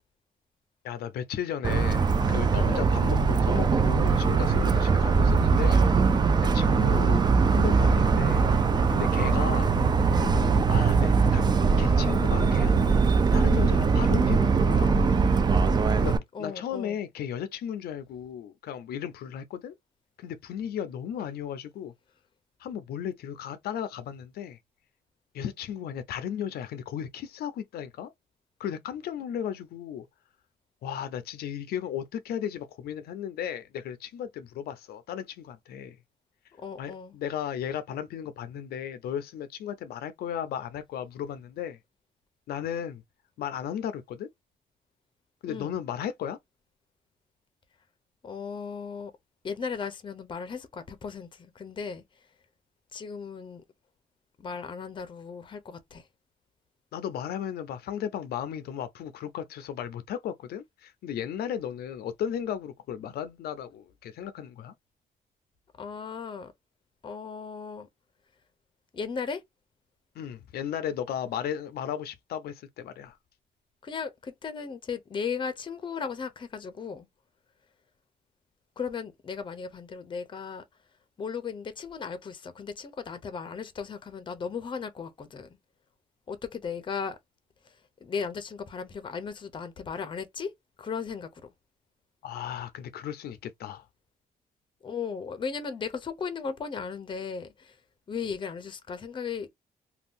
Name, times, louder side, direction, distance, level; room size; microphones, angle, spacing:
voice 1, 0.8-5.8 6.5-7.2 7.5-8.4 8.9-9.7 10.6-13.0 13.3-15.1 16.0-19.8 20.2-21.9 22.6-24.6 25.3-28.1 28.6-30.1 30.8-36.0 36.8-41.8 42.5-43.0 43.4-44.3 45.4-46.4 56.9-64.7 70.2-73.2 92.2-93.8, left 9 dB, 85° left, 0.5 m, -35 dB
Motor vehicle (road) / Siren, 1.6-16.2, right 5 dB, 25° right, 0.4 m, -22 dB
voice 2, 16.3-17.0 36.6-37.2 45.5-45.7 48.2-49.1 49.4-52.0 52.9-53.6 54.4-56.1 65.8-66.5 67.0-67.9 68.9-69.4 73.8-77.1 78.8-80.6 81.2-85.6 86.3-87.2 87.6-87.7 88.0-90.5 90.8-91.5 94.8-97.8 98.1-99.5, left 6 dB, 30° left, 0.6 m, -36 dB
2.6 x 2.3 x 3.5 m
cardioid pair, 140°, 16 cm